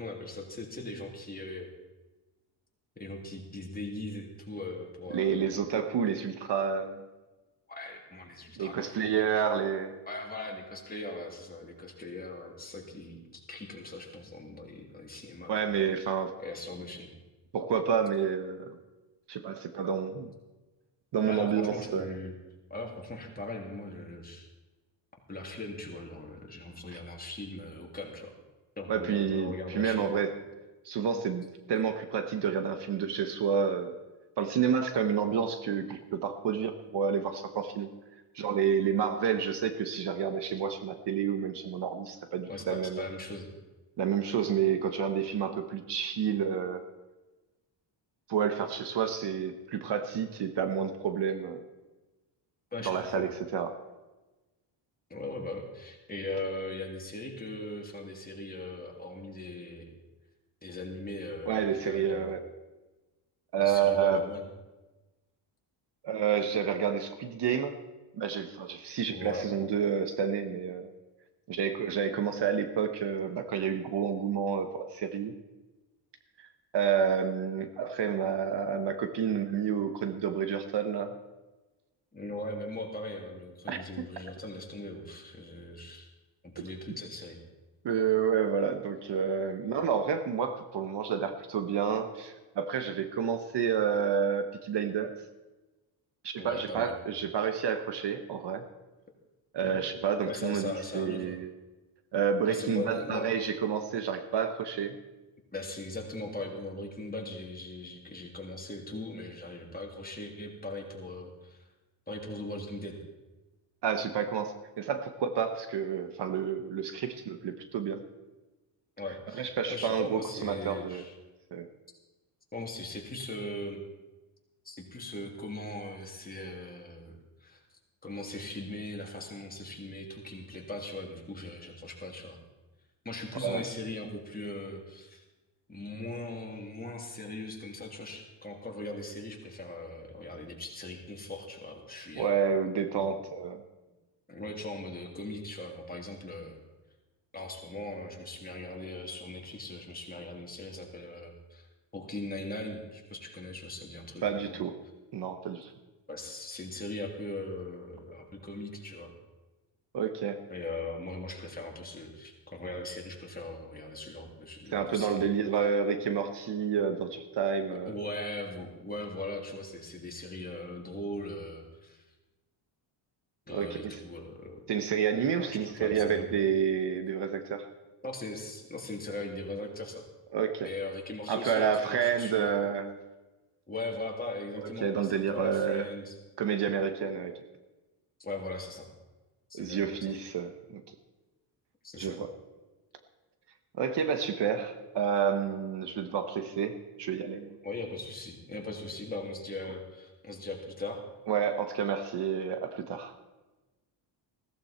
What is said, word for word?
On appelle ça, tu sais, tu sais, les gens qui, euh, les gens qui, qui se déguisent et tout euh, pour, Les, euh, les otaku, les ultras, ouais, comment les les ultras, là. cosplayers, les... Ouais, voilà, les cosplayers, ouais, c'est ça, les cosplayers, euh, c'est ça qui, qui crient comme ça, je pense, dans, dans les, dans les cinémas Ouais, quand mais enfin, quand il y a ce genre de film. pourquoi pas, mais euh, je sais pas, c'est pas dans mon, dans mon Ouais, non, franchement, je ambiance. euh. suis, ouais, franchement, je suis pareil, mais moi, je, je- un peu la flemme, tu vois, genre, euh, j'ai envie de regarder un film euh, au calme, tu vois. Genre, Ouais, je, je puis, regarde puis un même en film. vrai, souvent c'est tellement plus pratique de regarder un film de chez soi. euh. Enfin, le cinéma, c'est quand même une ambiance que, que je peux pas reproduire pour aller voir certains films. Genre les, les Marvel, je sais que si j'ai regardé chez moi sur ma télé ou même sur mon ordi, ce serait pas du Ouais, tout c'est la pas, c'est même, pas la même chose. la même chose. Mais quand tu regardes des films un peu plus chill, euh, pour aller le faire chez soi, c'est plus pratique et t'as moins de problèmes euh, Ouais, je dans suis la salle, d'accord. et cetera. Ouais, ouais, bah, ouais. Et euh, il y a des séries que, enfin, des séries, euh, hormis des, des animés, Ouais, euh, les tu séries, regardes, euh, ouais. des séries quoi, par Euh, exemple? euh, J'avais regardé Squid Game. Bah, j'ai, enfin, j'ai- si j'ai fait la saison Ouais. deux euh, cette année, mais euh, j'avais, co- j'avais commencé à l'époque euh, bah, quand il y a eu le gros engouement euh, pour la série. Euh, après, ma, ma copine m'a mis aux Chroniques de Bridgerton, là. Ouais, même moi, pareil, hein, le Chronique de Bridgerton, laisse tomber. Ouf, je- je- on pouvait plus de cette série. Euh, ouais, voilà. Donc, euh, non, mais en vrai, moi, pour, pour le moment, j'adhère plutôt bien. Après, j'avais commencé euh, Peaky Blinders. Je sais pas, Ouais, j'ai pas, pareil. j'ai pas réussi à accrocher, en vrai. Euh, je sais pas, donc Ouais, tout le ça, monde me dit que ça, ça arrive, hein. c'est euh, Moi, c'est Breaking moi, Bad, moi, moi, pareil, j'ai commencé, j'arrive pas à accrocher. bah, c'est exactement pareil pour moi. Breaking Bad, j'ai j'ai- j'ai- j'ai commencé et tout, mais j'arrivais pas à accrocher. Et pareil pour, euh, pareil pour The Walking Dead. Ah, j'ai pas commencé. Mais ça, pourquoi pas? Parce que, enfin, le, le script me plaît plutôt bien. Ouais. Après, je sais pas, je Ouais, suis je pas sais un pas, gros moi, consommateur c'est, de. c'est- bon, c'est c'est plus, euh, c'est plus euh, comment euh, c'est, euh, comment c'est filmé, la façon dont c'est filmé et tout qui me plaît pas, tu vois. Du coup, je- j'accroche pas, tu vois. Moi, je suis plus dans les Ouais, séries un peu plus, euh, moins, moins sérieuses comme ça, tu vois. Je- quand, quand je regarde des séries, je préfère euh, regarder des petites séries confort, tu vois, où je suis, euh, ouais, ou détente. euh. ouais, tu vois, en mode euh, comique, tu vois. Genre, par exemple, euh, là, en ce moment, euh, je me suis mis à regarder euh, sur Netflix, euh, je me suis mis à regarder une série qui s'appelle euh, Brooklyn Nine-Nine. Je sais pas si tu connais, je sais pas si ça te dit un truc, Pas du mais tout. Non, pas du tout. ouais, c'est une série un peu, euh, un peu comique, tu vois. Ok. Et euh, moi, moi, je préfère un peu ce. Quand je regarde des séries, je préfère euh, regarder ce genre de, ce C'est genre un de peu dans le série. délire euh, Rick et Morty, euh, Adventure Time. euh. Ouais, vo- ouais, voilà, tu vois, c'est c'est des séries euh, drôles euh, Ok. euh, et Mais c'est tout. Euh, c'est une série animée ou ouais, c'est je une préfère les série séries avec drôles. des, des vrais acteurs? Non, c'est non, c'est une série avec des vrais acteurs, ça. Ok. Mais euh, Rick et Un Morty peu à aussi, la Rick et Morty, Friends. tu. euh, Ouais, voilà, pas Ok, exactement. dans le C'est un peu délire à la euh, Friends. comédie américaine. Ok. Ouais, voilà, c'est ça. C'est The exactement ça. Office. euh, Ok, C'est je ça. vois. Ok, bah super. Euh, je vais devoir te laisser. Je vais y aller, moi. Ouais, y a pas de souci. Y a pas de souci. Bah, on se dit à, on se dit à plus tard. Ouais, en tout cas, merci et à plus tard.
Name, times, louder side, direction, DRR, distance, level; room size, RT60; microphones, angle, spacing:
voice 1, 0.0-1.7 3.0-5.4 7.7-9.1 10.1-15.7 16.0-17.1 21.3-22.3 22.7-24.5 25.3-28.3 28.8-30.3 42.5-43.5 52.7-53.3 55.1-59.9 60.6-62.3 63.6-64.4 69.1-69.4 82.1-86.1 86.4-87.4 96.4-97.0 99.6-99.8 100.3-101.3 102.5-103.3 105.5-111.7 112.1-113.0 119.0-121.1 122.5-123.8 124.6-127.6 128.0-132.4 133.0-135.2 135.7-142.3 142.9-143.1 144.3-146.6 147.3-151.7 151.9-154.6 156.1-159.1 160.5-165.3 167.9-172.0 173.5-174.6 175.4-176.2 178.0-180.0 180.6-182.5 183.7-186.2 188.2-188.9 189.5-190.1 191.8-192.2 197.6-201.0, left 2 dB, 20° left, 0 dB, 3.1 m, -40 dB
voice 2, 5.1-7.0 8.6-10.0 15.5-16.3 17.5-18.8 19.3-20.3 21.1-22.1 26.9-27.0 28.9-30.3 30.8-33.9 34.4-37.9 38.3-43.0 44.0-46.8 48.3-51.6 52.8-53.7 61.5-62.4 63.5-64.3 66.0-67.8 68.2-70.9 71.5-75.3 76.4-76.5 76.7-81.1 83.7-84.1 87.8-95.1 96.2-98.6 99.5-101.5 102.1-105.0 113.8-118.0 119.3-121.0 121.5-121.7 133.4-133.6 142.1-143.6 154.2-154.8 155.1-155.7 159.9-160.4 164.7-168.0 173.5-174.0 174.7-177.7 180.3-180.7 181.3-182.9 184.6-185.9 186.4-187.4 189.5-190.8 192.0-192.3 193.8-197.5 201.3-203.1, right 7 dB, 55° right, 9 dB, 1.2 m, -29 dB
15.5 x 14.0 x 4.5 m, 1.1 s
cardioid pair, 95°, 49 cm